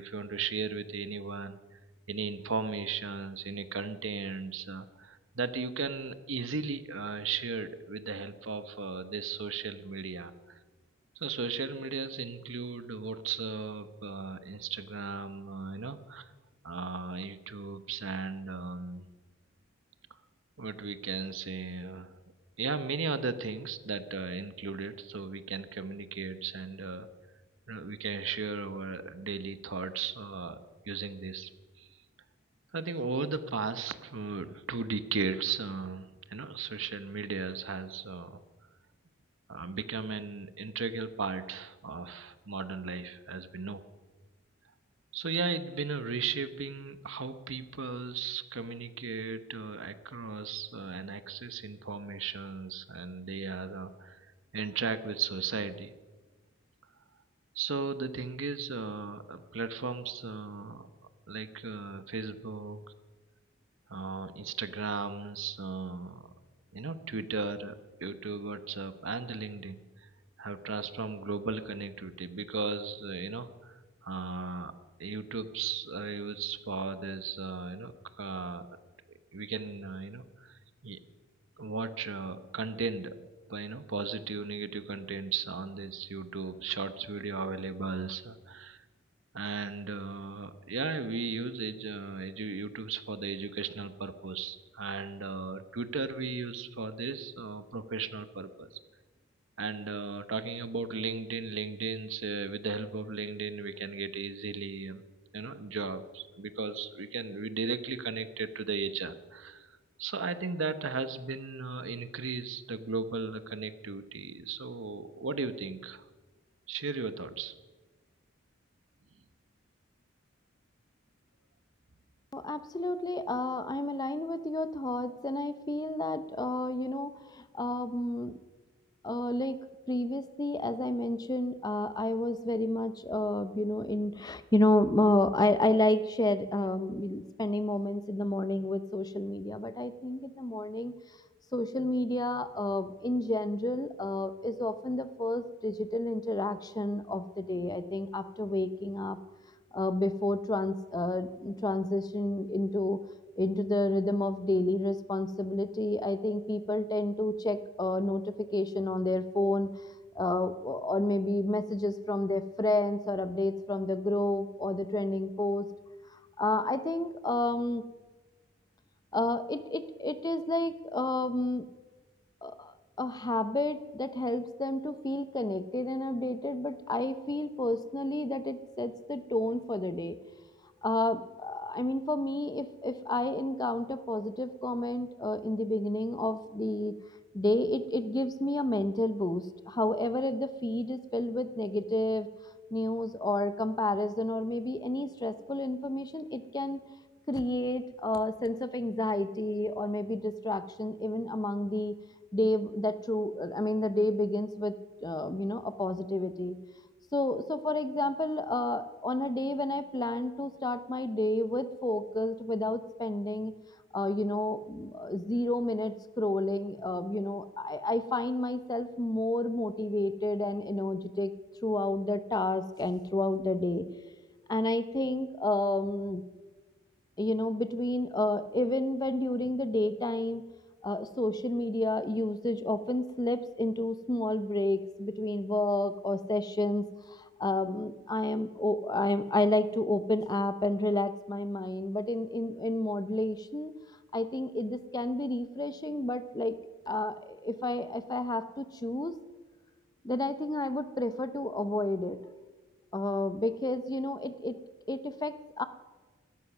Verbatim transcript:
if you want to share with anyone any informations, any contents, uh, that you can easily uh, share with the help of uh, this social media. So social medias include WhatsApp, uh, Instagram, uh, you know, uh, YouTube's, and um, what we can say, uh, yeah, many other things that are included. So we can communicate, and uh, you know, we can share our daily thoughts uh, using this. I think over the past uh, two decades, um, you know, social media has uh, uh, become an integral part of modern life, as we know. So yeah, it's been a reshaping how peoples communicate uh, across uh, and access informations, and they are uh, interact with society. So the thing is, uh, platforms uh, like uh, Facebook, uh, Instagrams, uh, you know, Twitter, YouTube, WhatsApp, and the LinkedIn have transformed global connectivity, because uh, you know, uh, YouTube's are used for this. Uh, you know, uh, we can uh, you know y- watch uh, content, uh, you know, positive, negative contents on this YouTube shorts video available. And uh, yeah, we use it uh, edu- YouTube's for the educational purpose, and uh, Twitter we use for this uh, professional purpose. And uh, talking about linkedin linkedin's uh, with the help of LinkedIn we can get easily um, you know, jobs, because we can we directly connected to the HR. So I think that has been uh, increased the global connectivity. So what do you think? Share your thoughts. Oh, absolutely, uh, I'm aligned with your thoughts, and I feel that uh, you know, um, uh, like previously, as I mentioned, uh, I was very much uh, you know in you know uh, I I like share um, spending moments in the morning with social media, but I think in the morning, social media uh, in general uh, is often the first digital interaction of the day. I think after waking up, uh, before trans uh, transition into into the rhythm of daily responsibility. I think people tend to check a notification on their phone, uh, or maybe messages from their friends or updates from the group or the trending post. Uh, I think um, uh, it, it, it is like um, a a habit that helps them to feel connected and updated, but I feel personally that it sets the tone for the day. uh, I mean, for me, if if I encounter positive comment uh, in the beginning of the day, it, it gives me a mental boost. However, if the feed is filled with negative news or comparison or maybe any stressful information, it can create a sense of anxiety or maybe distraction even among the day that true. I mean, the day begins with uh, you know a positivity. So, so for example, uh, on a day when I plan to start my day with focused without spending, uh, you know, zero minutes scrolling, uh, you know, I, I find myself more motivated and energetic throughout the task and throughout the day. And I think, um, you know, between uh, even when during the daytime, uh, social media usage often slips into small breaks between work or sessions. um, I am o- I am I like to open app and relax my mind, but in in, in modulation, I think it, this can be refreshing, but like uh, if i if i have to choose, then I think I would prefer to avoid it, uh, because you know it it it affects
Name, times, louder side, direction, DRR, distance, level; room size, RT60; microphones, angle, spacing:
voice 1, 0.0-1.6 2.1-10.6 11.2-16.3 16.6-19.0 20.6-22.2 22.6-27.1 27.7-30.6 30.8-31.5 31.8-31.9 32.7-38.4 39.5-43.8 45.1-54.3 54.5-55.9 57.5-60.9 61.3-62.8 63.9-66.3 66.7-70.1 70.4-74.7 75.0-78.7 79.3-81.0 81.6-83.2 83.5-88.8 89.3-98.8 99.6-105.0 105.3-116.1 116.7-117.5, right 4 dB, 85° right, 12 dB, 1.0 m, -36 dB
voice 2, 122.3-128.3 129.0-129.6 129.9-140.9 141.5-149.2 149.7-153.0 153.4-159.7 160.1-165.7 166.4-167.8 169.1-171.7 172.4-180.2 180.8-187.0 187.3-192.3 192.7-196.8 197.3-202.0 202.3-204.7 205.0-206.6 207.1-213.5 213.9-221.3 221.6-223.8 224.5-226.2 227.2-230.4 230.8-243.7 244.1-246.6 246.9-249.2 250.0-252.2 252.9-254.6 254.9-255.7, left 1 dB, 20° left, 13 dB, 0.6 m, -30 dB
15.5 x 13.5 x 6.0 m, 1.3 s
head